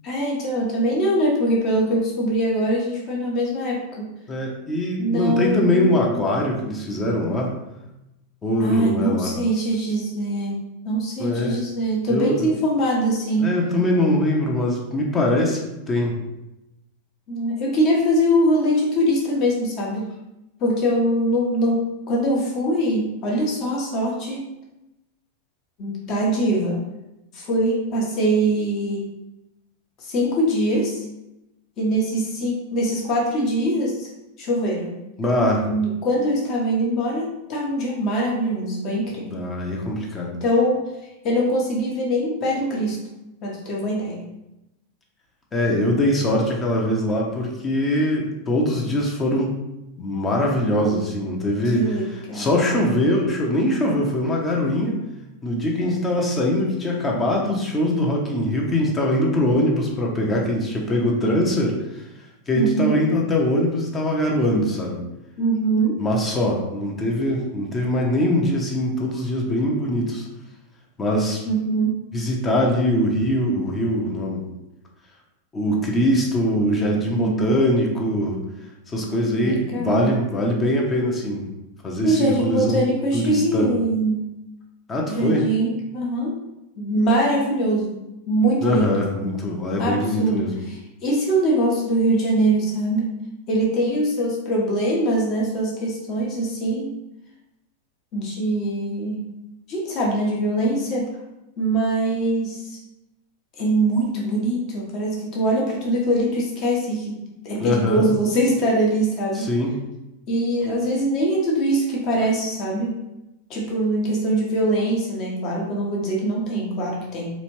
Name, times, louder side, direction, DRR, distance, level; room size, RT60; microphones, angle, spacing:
voice 1, 0.0-4.1 5.0-6.2 8.6-13.5 17.3-20.1 20.6-24.4 25.8-26.8 27.3-29.1 30.0-31.0 31.8-34.1 34.4-34.9 35.7-39.3 40.4-40.8 41.2-43.0 43.4-44.2 51.7-52.8 62.5-63.0 65.4-65.9 71.4-71.9 77.1-77.4 79.4-80.2 82.0-84.3 85.1-86.3 86.8-88.0 88.3-89.0 89.8-93.1 93.5-96.9 98.1-99.2 99.7-101.1 101.6-102.8 103.6-109.4 110.3-112.9 113.5-117.3, right 1 dB, 35° left, -2 dB, 1.0 m, -22 dB
voice 2, 4.3-7.5 8.4-9.3 11.2-11.6 12.1-12.5 13.4-15.6 15.9-16.1 35.2-35.7 39.3-40.3 45.5-49.5 50.0-51.8 52.3-55.0 55.4-62.0 62.5-65.0 66.0-70.2 71.0-71.4 72.1-74.5 75.5-78.4 78.9-81.4 81.8-82.8 83.1-83.7 84.9-85.5 88.6-90.5 107.6-108.1 109.3-109.7, left 1 dB, 20° left, -1 dB, 0.8 m, -22 dB
4.0 x 2.5 x 3.1 m, 0.93 s
figure-of-eight pair, 90°, 0 cm